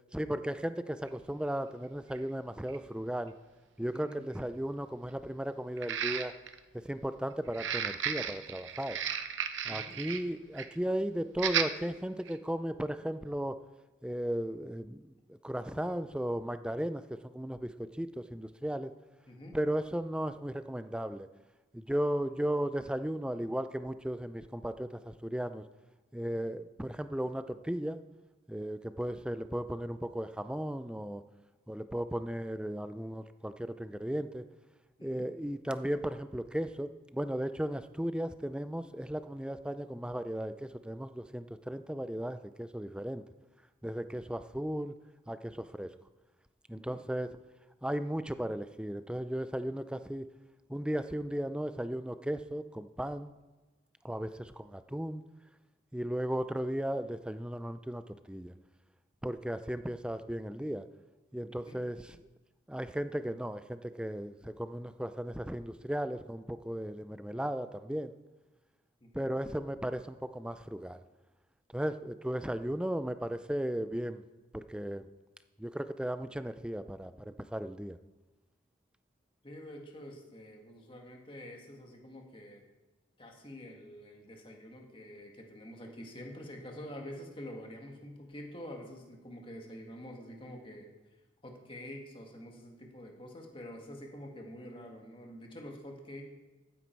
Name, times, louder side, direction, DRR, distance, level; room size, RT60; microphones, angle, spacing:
voice 1, 0.1-3.3 3.8-6.3 6.7-9.0 9.6-13.6 14.0-18.9 19.5-21.3 21.7-25.6 26.1-28.0 28.5-31.2 31.7-34.4 35.0-43.2 43.8-44.9 45.3-45.9 46.7-47.4 47.8-50.3 50.7-53.3 54.0-55.2 55.9-58.5 59.2-60.9 61.3-62.2 62.7-68.1 69.1-71.0 71.7-74.2 74.5-75.0 75.6-78.0, right 1 dB, 5° right, 11 dB, 0.4 m, -36 dB
sound 1, 1.1-1.2 2.1-2.2 2.7-2.8 5.8-6.6 7.5-10.2 10.5-10.7 11.3-11.7 12.2-12.4, right 8 dB, 75° right, 0.7 m, -34 dB
voice 2, 79.4-82.6 83.2-90.9 91.4-96.3, equal, 25° left, 1 dB, 1.8 m, -47 dB
14.5 x 9.4 x 4.6 m, 1.2 s
head